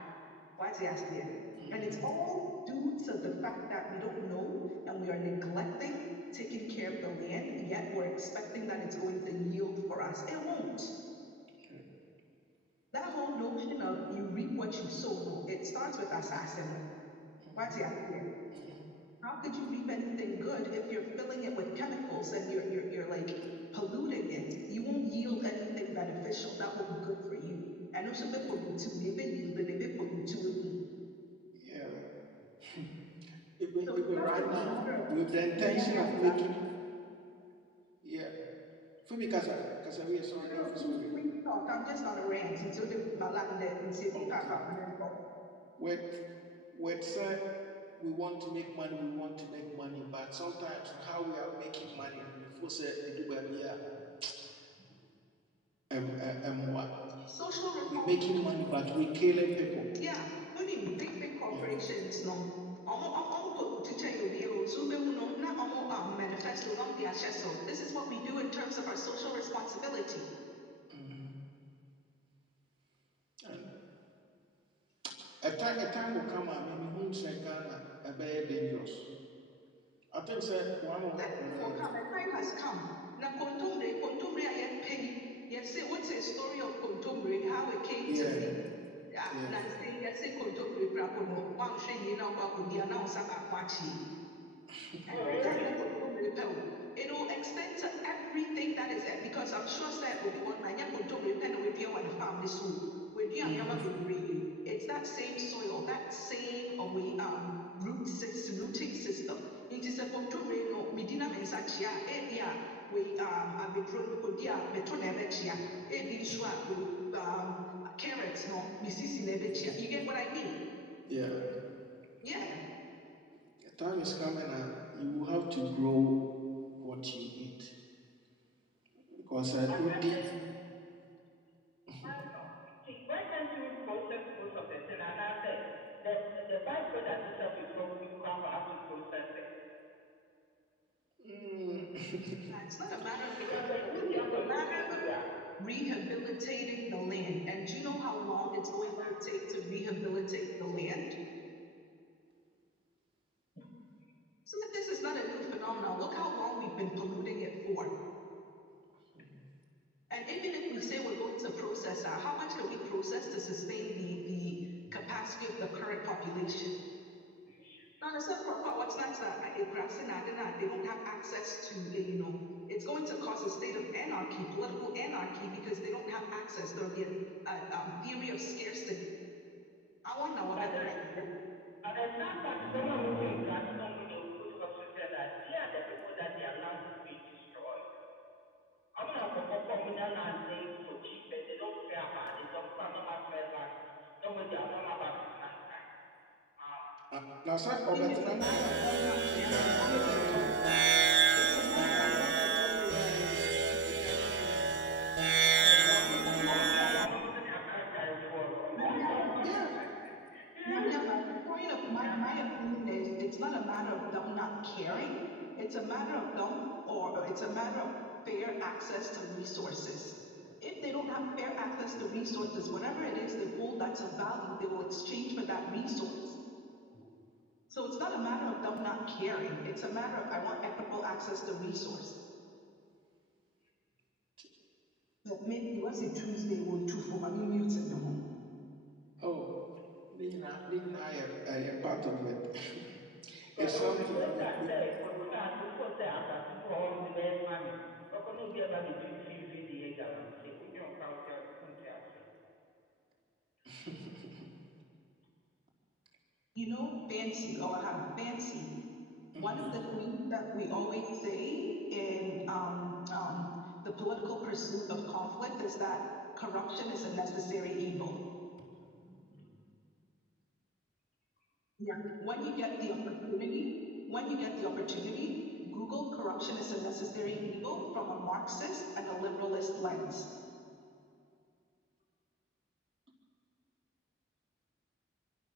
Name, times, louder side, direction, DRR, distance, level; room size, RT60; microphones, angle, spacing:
voice 1, 0.6-1.3 1.7-2.4 2.7-6.0 6.3-10.9 12.9-16.8 17.6-18.2 19.2-23.2 23.7-27.6 27.9-30.8 33.9-34.3 34.5-35.0 35.6-36.4 40.4-45.1 57.3-58.1 60.0-62.5 62.9-70.2 81.2-82.8 83.2-85.1 85.5-88.4 89.1-94.0 95.1-96.6 97.0-102.8 103.1-107.5 107.8-109.4 109.7-115.6 115.9-116.9 117.1-117.6 117.8-120.6 122.2-122.6 142.5-145.1 145.6-148.9 149.2-151.1 154.5-157.9 160.1-164.5 164.9-166.8 168.0-172.3 172.7-177.1 177.4-179.0 180.0-181.3 197.6-200.4 201.3-202.1 205.4-205.7 206.0-206.9 208.8-209.3 210.6-211.2 211.5-215.2 215.6-217.9 218.3-220.1 220.6-226.3 227.7-232.2 235.2-238.2 256.5-258.7 259.4-263.5 263.8-266.0 266.4-268.2 271.8-273.7 274.1-275.3 275.6-280.3, left 1 dB, 70° left, 0 dB, 6.1 m, -37 dB
voice 2, 1.6-2.0 11.6-11.8 17.4-17.8 18.5-18.9 31.5-32.1 32.6-32.9 33.3-34.8 35.1-36.5 38.0-38.3 39.1-41.1 44.1-44.5 45.8-46.0 46.7-47.4 48.0-53.8 54.2-54.3 55.9-56.9 57.2-57.3 57.9-59.9 61.5-61.7 70.9-71.3 73.4-73.6 75.0-75.1 75.4-79.1 80.1-81.8 88.1-88.5 89.3-89.6 94.7-95.1 103.4-103.8 116.2-116.3 119.4-119.7 121.1-121.5 123.6-126.2 126.8-127.7 129.1-130.2 131.9-132.1 141.2-142.5 143.2-143.6 159.1-159.4 197.1-198.9 199.3-200.5 201.8-203.5 203.8-204.7 209.4-209.7 220.3-220.6 239.2-239.5 240.1-244.7 253.6-254.5 259.3-259.7, right 1 dB, 30° right, -3 dB, 3.9 m, -37 dB
voice 3, 95.1-95.7 129.7-130.2 132.0-132.5 132.8-135.6 136.0-139.5 143.4-145.2 149.0-149.1 153.6-153.7 167.5-167.8 180.6-180.9 181.8-184.2 184.5-187.8 188.9-193.7 194.2-195.8 196.6-196.9 205.6-206.1 206.5-209.9 210.3-211.0 212.0-212.3 243.6-247.7 248.1-252.2 268.9-269.5, equal, 50° left, -1 dB, 6.7 m, -39 dB
sound 1, 198.4-207.1, right 6 dB, 90° right, 0.8 m, -30 dB
26.5 x 24.5 x 6.8 m, 2.5 s
head